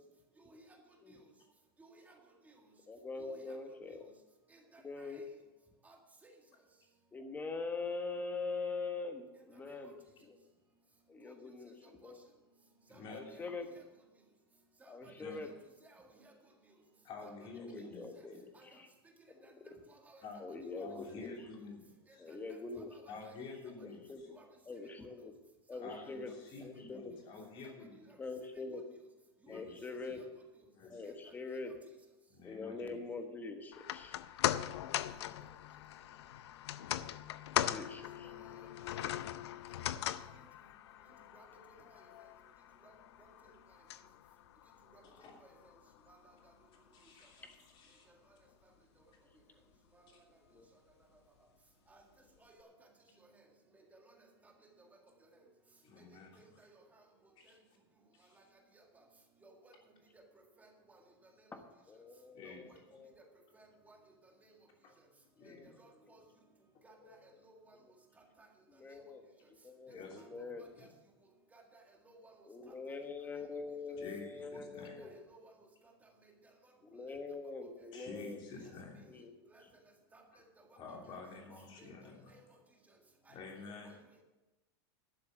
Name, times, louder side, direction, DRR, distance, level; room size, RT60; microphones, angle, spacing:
voice 1, 1.8-2.2 2.5-2.6 3.2-3.6 3.9-4.0 4.5-5.3 5.8-6.0 6.2-6.3 9.7-9.9 11.2-11.3 12.0-12.1 12.9-13.8 14.8-15.1 15.8-16.3 17.2-17.3 17.8-17.9 18.1-18.3 18.5-18.8 19.4-19.6 19.9-20.4 20.7-20.9 22.1-23.6 24.3-24.5 25.2-25.3 25.7-26.0 26.3-26.4 27.6-28.2 28.5-28.8 29.4-29.6 30.1-30.3 31.7-31.8 35.2-35.5 37.7-37.8 38.2-39.1 39.9-40.0 40.3-40.4 41.3-41.6 41.9-42.0 42.8-43.3 44.9-45.7 46.1-46.5 49.9-50.1 51.9-52.0 52.4-52.9 53.3-53.4 53.7-54.5 55.3-55.4 56.0-56.1 56.4-57.0 57.5-57.6 58.3-58.4 58.7-59.1 59.4-59.7 60.1-60.2 60.6-61.5 62.4-62.8 63.2-63.3 63.5-64.0 64.4-64.5 65.4-66.2 66.8-67.8 68.4-68.5 68.9-69.0 70.2-70.3 70.6-70.9 71.5-73.0 73.3-73.4 73.9-74.0 74.5-75.6 76.0-76.4 76.6-76.7 77.0-77.2 77.9-78.0 78.6-78.7 79.5-79.6 80.1-80.4 80.9-81.0 81.2-81.4 81.8-82.4 83.3-83.9, right 2 dB, 10° right, 2 dB, 1.7 m, -61 dB
voice 2, 2.9-4.1 4.8-5.2 7.1-9.9 10.3-10.4 11.1-11.7 12.0-12.2 13.1-13.6 14.9-15.5 17.7-18.4 18.7-18.9 20.4-21.3 22.2-22.9 24.1-24.2 24.7-25.3 25.7-26.3 26.6-27.2 28.2-28.8 29.5-30.2 30.9-31.7 32.4-34.2 37.6-38.3 50.5-50.6 61.9-63.1 65.4-65.5 68.8-69.2 69.6-70.7 72.5-75.2 76.8-78.4 79.1-79.3, left 4 dB, 15° left, 6 dB, 1.3 m, -43 dB
voice 3, 12.9-13.4 15.0-15.5 17.0-18.1 20.2-20.4 20.8-22.2 23.1-24.3 25.8-28.1 29.4-29.9 30.7-31.0 32.3-33.0 45.0-45.3 46.9-48.1 55.8-56.4 57.4-57.6 58.1-58.4 62.3-62.7 65.4-65.7 67.0-67.1 69.9-70.5 70.8-70.9 74.0-75.0 77.9-79.0 80.3-80.4 80.8-82.3 83.3-84.0, left 4 dB, 35° left, 0 dB, 3.0 m, -50 dB
sound 1, 33.7-46.1 46.4-46.5, left 12 dB, 80° left, 0.6 m, -40 dB
12.0 x 6.9 x 7.2 m, 1.1 s
supercardioid pair, 140°, 14 cm